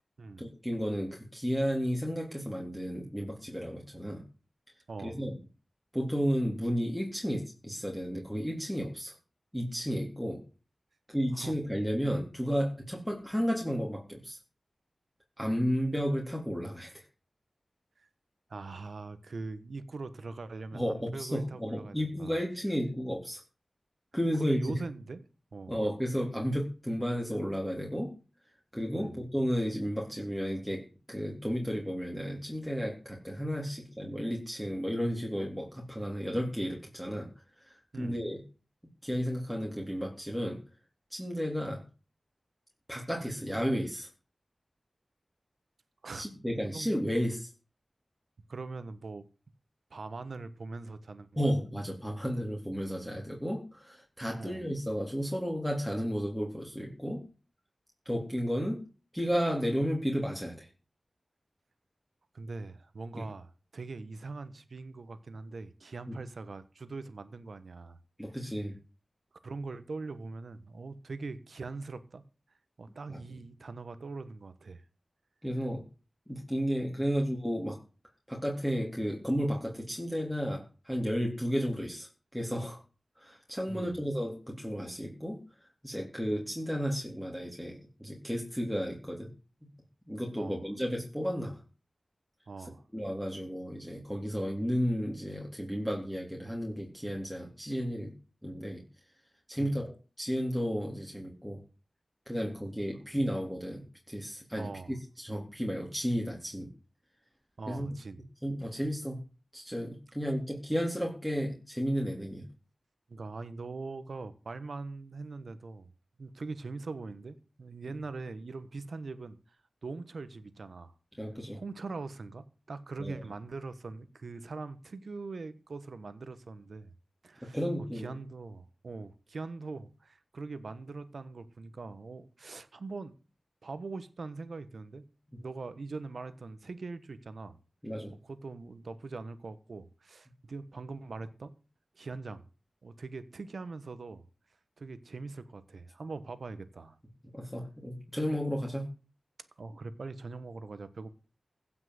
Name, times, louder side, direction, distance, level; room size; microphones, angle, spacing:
voice 1, 0.4-4.3 5.0-5.4 5.9-9.2 9.5-10.4 11.1-14.4 15.4-17.1 20.7-23.4 24.1-24.7 25.7-28.1 28.7-37.3 37.6-38.4 39.0-40.6 41.1-41.8 42.9-44.1 46.1-47.5 51.4-57.3 58.1-58.9 59.1-60.7 63.2-63.3 66.1-66.2 68.2-68.8 73.1-73.2 75.4-75.8 76.3-77.8 78.3-82.8 83.2-85.4 85.8-89.3 89.6-89.7 90.1-91.6 92.6-98.1 98.4-98.8 99.5-101.6 102.3-106.7 107.7-107.9 108.4-109.2 109.5-112.5 121.2-121.6 123.0-123.2 127.5-128.1 137.8-138.1 147.3-148.9, equal, ahead, 3.5 m, -33 dB
voice 2, 4.9-5.2 11.3-11.5 18.0-18.1 18.5-22.3 24.4-25.2 25.5-25.8 28.9-29.2 37.9-38.2 46.0-46.3 46.7-46.9 48.5-49.3 49.9-51.5 54.4-54.6 62.3-68.0 69.4-72.2 72.8-74.8 83.7-83.9 90.4-90.7 92.5-92.8 99.6-99.9 104.6-104.9 107.6-108.2 113.1-115.9 116.2-119.4 119.8-120.9 121.5-126.9 127.2-133.2 133.6-135.1 135.4-137.6 138.2-141.5 141.9-142.5 142.8-144.3 144.8-147.0 149.6-151.1, right 3 dB, 80° right, 1.3 m, -42 dB
16.0 x 6.0 x 7.7 m
cardioid pair, 45°, 0 cm